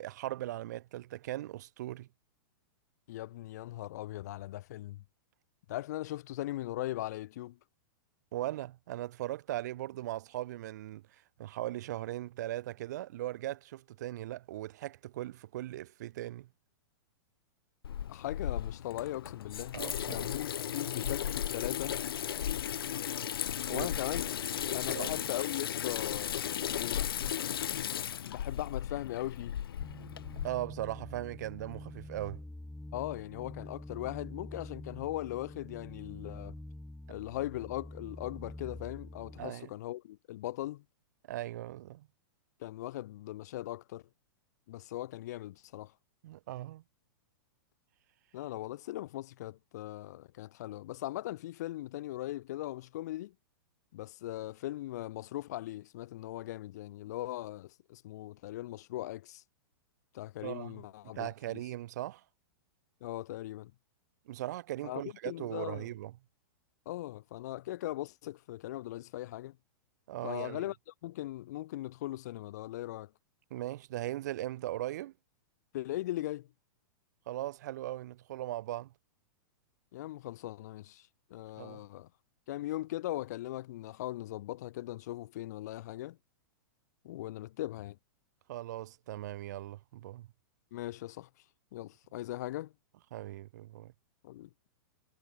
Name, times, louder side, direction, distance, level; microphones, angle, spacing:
voice 1, 0.0-2.1 8.3-16.5 19.7-20.3 23.7-23.9 24.9-25.2 30.4-32.4 39.4-39.7 41.3-42.1 46.2-46.8 60.4-62.2 64.3-66.1 70.1-70.7 73.5-75.1 77.3-78.9 81.6-81.8 88.5-90.3 93.1-93.9, right 14 dB, 50° right, 5.6 m, -39 dB
voice 2, 3.1-5.0 5.7-7.6 18.1-19.8 20.1-22.0 23.7-24.2 24.7-27.1 28.3-29.6 32.9-36.5 37.1-40.8 42.6-44.0 44.7-45.9 48.3-53.3 53.9-59.4 60.1-61.6 63.0-63.7 64.8-65.9 66.9-69.6 70.2-70.8 71.0-73.1 75.7-76.5 79.9-82.1 82.5-86.2 87.0-88.0 90.7-91.3 91.7-92.7 94.2-94.7, left 15 dB, 50° left, 2.2 m, -39 dB
Water tap faucet / Sink (filling or washing), 17.8-30.5, left 10 dB, 80° left, 3.6 m, -35 dB
sound 1, 29.8-39.5, left 1 dB, ahead, 2.6 m, -46 dB
supercardioid pair, 175°, 12 cm